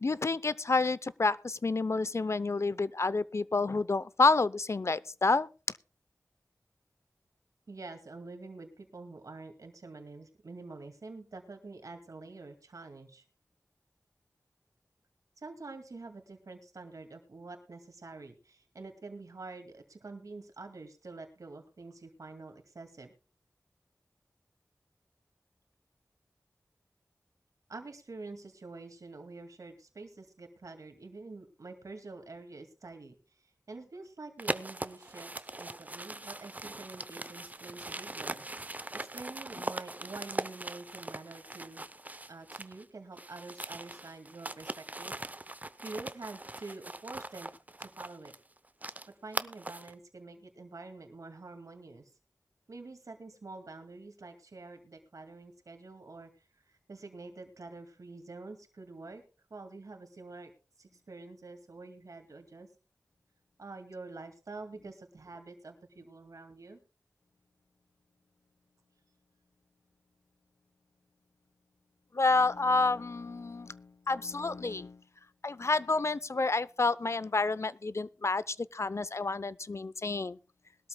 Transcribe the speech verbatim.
Do you think it's harder to practice minimalism when you live with other people who don't follow the same lifestyle? Yes, and living with people who aren't into minim- minimalism definitely adds a layer of challenge. Sometimes you have a different standard of what necessary, and it can be hard to convince others to let go of things you find all excessive. I've experienced situations where shared spaces get cluttered, even in my personal area is tidy. And it feels like the energy shifts instantly, but I think communications plays a big role. Explaining why, why minimalism matter to, uh, to you can help others understand your perspective. You don't have to force them to follow it, but finding a balance can make it environment more harmonious. Maybe setting small boundaries like shared decluttering schedule or designated clutter-free zones could work. Well, do you have a similar experiences where you had to adjust uh, your lifestyle because of the habits of the people around you? Well, um, absolutely. I've had moments where I felt my environment didn't match the calmness I wanted to maintain.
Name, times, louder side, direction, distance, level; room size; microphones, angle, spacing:
voice 1, 0.0-5.5 72.1-75.0 75.4-80.4, left 3 dB, 55° left, 0.6 m, -29 dB
voice 2, 7.7-13.2 15.4-23.1 27.7-33.1 33.7-41.9 42.3-45.2 45.8-47.5 47.8-48.3 49.2-52.1 52.7-56.5 56.9-59.2 59.5-60.5 60.8-62.7 63.6-66.8, right 3 dB, 90° right, 2.2 m, -47 dB
sound 1, 34.4-42.8 43.1-49.9, right 2 dB, 30° right, 0.7 m, -40 dB
21.0 x 13.0 x 2.3 m
wide cardioid pair, 65°, 6 cm